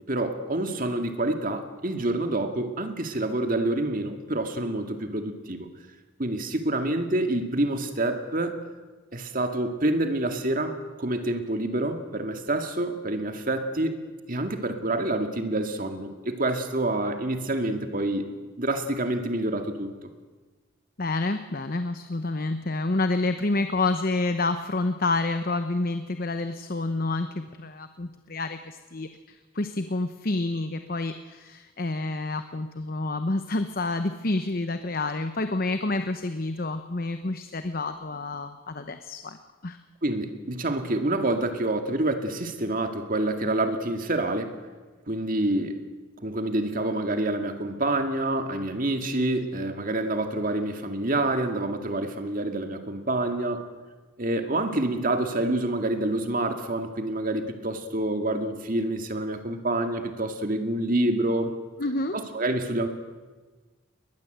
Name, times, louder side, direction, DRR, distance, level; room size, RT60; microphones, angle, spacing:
voice 1, 0.1-5.7 6.2-8.6 9.1-13.9 14.3-18.3 18.6-19.9 40.0-44.5 45.1-45.8 46.2-53.7 54.2-61.6 62.1-62.9, right 1 dB, 40° right, 6 dB, 2.2 m, -27 dB
voice 2, 21.0-39.4 39.6-39.8 61.8-62.2, left 2 dB, 45° left, 9 dB, 0.9 m, -28 dB
21.5 x 19.5 x 8.1 m, 1.4 s
head